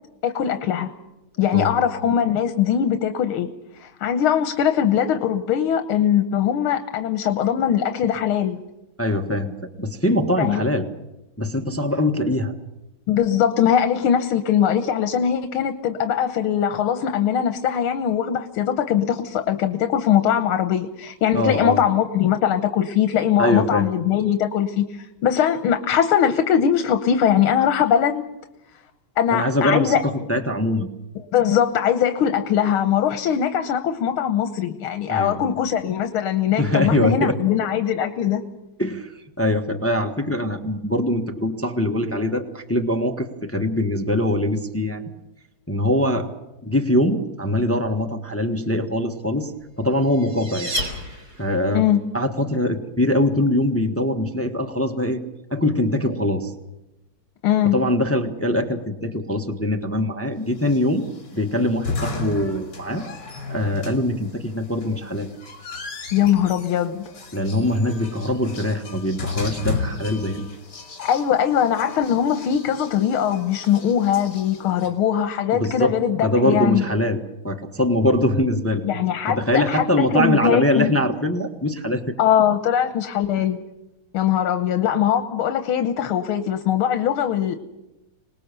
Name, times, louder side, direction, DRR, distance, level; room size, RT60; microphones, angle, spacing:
voice 1, 0.2-0.9 1.4-3.5 3.8-8.6 10.4-10.6 13.1-28.2 29.2-30.0 31.3-38.4 51.7-52.0 57.4-57.8 66.1-67.0 71.0-76.8 78.8-80.9 82.2-83.6 84.1-87.6, left 9 dB, 85° left, 8 dB, 1.8 m, -21 dB
voice 2, 9.0-10.9 11.4-12.5 21.3-21.8 23.4-23.9 29.3-30.9 35.1-35.6 36.6-37.4 38.8-39.1 39.4-45.0 45.7-46.3 46.6-49.5 49.8-50.7 51.4-51.8 52.1-55.2 55.5-56.5 57.7-61.0 61.3-63.0 63.5-65.3 67.3-70.5 75.5-77.2 77.4-78.8 79.3-82.0, left 1 dB, 10° left, 6 dB, 0.9 m, -22 dB
sound 1, 49.7-51.7, equal, 30° right, 3.9 m, -31 dB
sound 2, 60.6-74.9, left 3 dB, 55° left, 3.2 m, -34 dB
26.0 x 19.5 x 6.8 m, 0.95 s
omnidirectional pair, 2.3 m